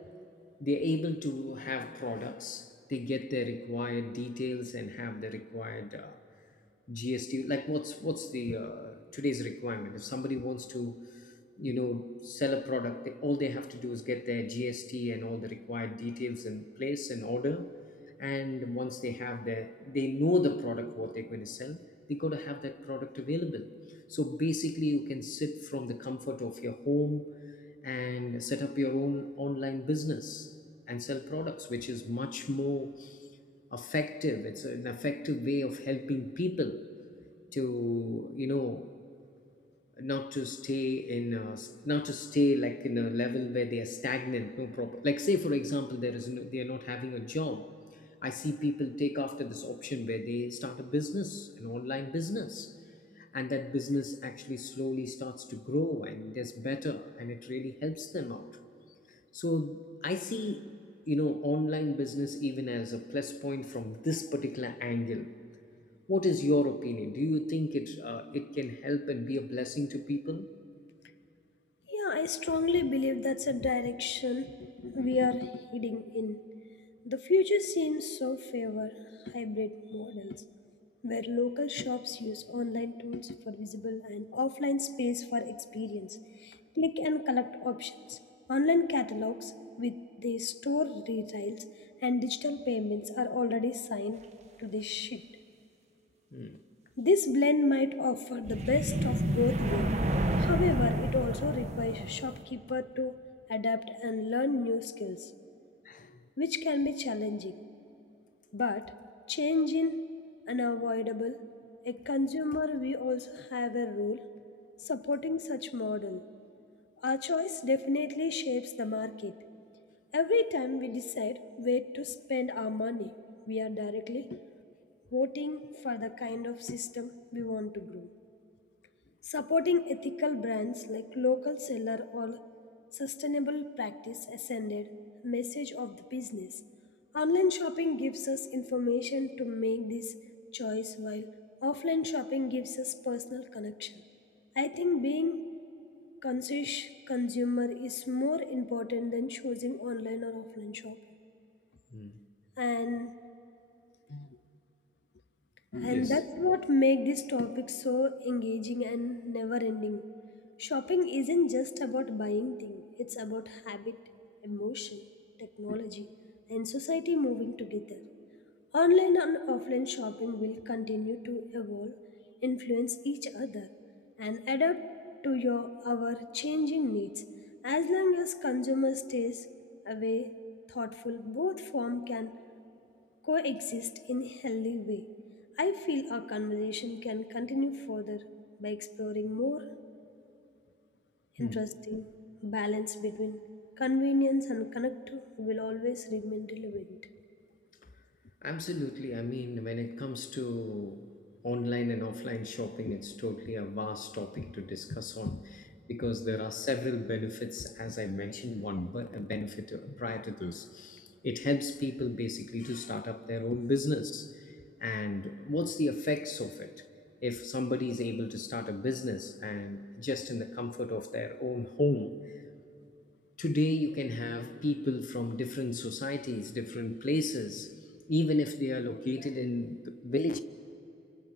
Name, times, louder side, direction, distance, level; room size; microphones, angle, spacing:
voice 1, 0.6-6.2 6.9-11.0 11.6-17.7 18.2-21.8 22.1-23.7 24.1-27.2 27.8-30.5 30.9-33.2 33.7-36.8 37.5-38.9 40.0-47.7 48.2-52.7 53.3-58.5 59.3-60.6 61.1-65.3 66.1-70.5 96.3-96.6 105.9-106.2 151.9-152.1 155.8-156.2 191.4-191.6 198.4-201.1 201.4-205.6 205.9-214.4 214.8-216.7 217.2-222.1 223.4-227.7 228.1-230.4, left 2 dB, 45° left, 0.8 m, -33 dB
voice 2, 71.9-76.4 77.0-79.0 79.3-80.4 81.0-86.2 86.4-88.2 88.5-89.5 89.8-91.6 92.0-94.2 94.6-95.2 97.0-99.9 100.4-103.2 103.5-105.3 106.4-107.6 108.5-108.9 109.3-110.1 110.5-111.4 111.8-114.3 114.9-116.2 117.0-119.4 120.1-123.1 123.5-124.4 125.1-128.1 129.3-132.4 133.0-134.9 135.2-136.5 137.1-140.1 140.5-141.3 141.6-144.0 144.6-145.4 146.2-151.0 152.6-153.1 154.1-154.3 155.7-160.1 160.6-164.0 164.4-165.0 165.4-166.1 166.5-168.0 168.7-171.9 172.4-173.7 174.2-174.9 175.2-177.2 177.6-179.4 179.9-180.3 180.7-182.3 183.2-185.0 185.6-188.2 188.6-189.6 191.4-192.1 192.4-193.4 193.8-197.0 205.2-205.4 210.1-210.2, left 3 dB, 80° left, 0.7 m, -31 dB
sound 1, 98.5-102.4, right 1 dB, 40° right, 1.4 m, -30 dB
30.0 x 24.5 x 7.7 m
head